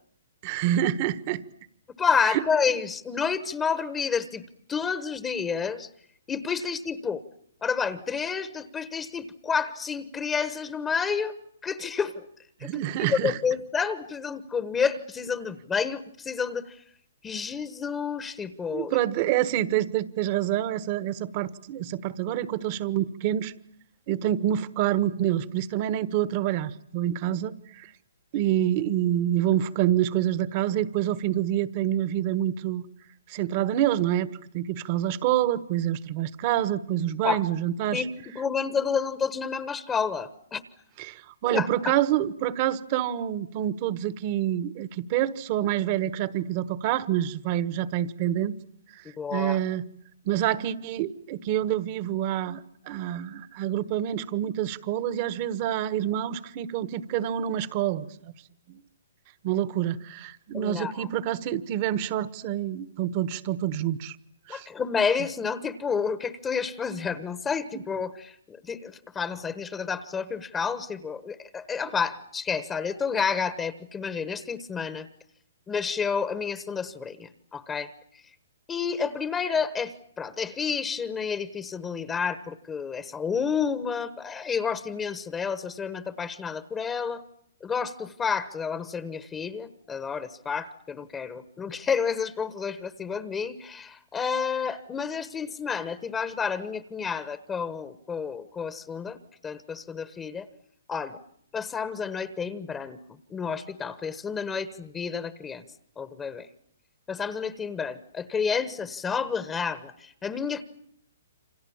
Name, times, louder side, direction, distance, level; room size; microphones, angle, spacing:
voice 1, 0.4-1.4 2.3-2.4 12.6-13.4 18.7-23.5 24.1-27.9 28.3-32.8 33.3-34.3 34.5-38.0 41.0-48.5 48.9-49.0 49.3-49.9 50.2-58.3 58.7-58.8 59.4-64.2 64.5-64.7 67.7-67.8, right 11 dB, 40° right, 1.4 m, -27 dB
voice 2, 2.0-5.9 6.3-7.2 7.6-11.3 11.6-12.2 12.6-12.8 13.1-16.8 17.2-19.0 37.2-37.4 37.9-38.1 38.3-40.6 41.5-41.7 49.2-49.6 60.5-61.1 64.5-75.1 75.7-77.9 78.7-87.2 87.6-99.2 99.4-100.5 100.9-101.2 101.5-103.0 103.3-105.6 106.0-106.5 107.1-110.6, left 6 dB, 15° left, 1.2 m, -30 dB
28.5 x 26.0 x 7.3 m
hypercardioid pair, 135°, 0 cm